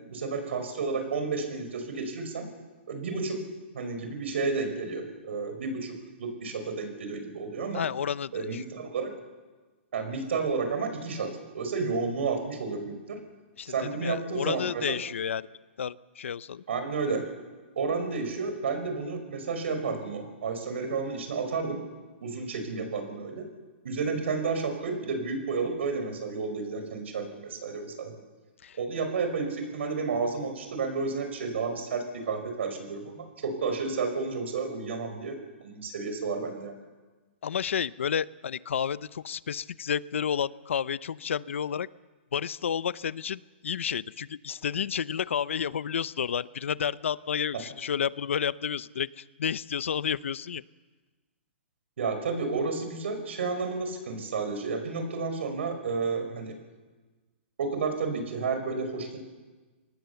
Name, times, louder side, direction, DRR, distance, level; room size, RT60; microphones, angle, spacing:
voice 1, 0.1-2.5 2.9-3.4 3.7-5.9 6.2-7.8 8.3-9.1 9.9-13.2 13.7-15.0 16.7-17.3 17.7-21.8 22.2-23.4 23.8-28.1 28.8-36.7 47.5-47.6 52.0-56.6 57.6-59.2, right 4 dB, 70° right, 7 dB, 5.5 m, -31 dB
voice 2, 7.7-8.6 13.6-13.7 14.0-15.5 15.8-16.6 28.6-28.8 37.4-41.9 42.3-50.6, left 8 dB, 85° left, 18 dB, 0.7 m, -31 dB
25.0 x 19.0 x 7.0 m, 1.3 s
hypercardioid pair, 170°, 7 cm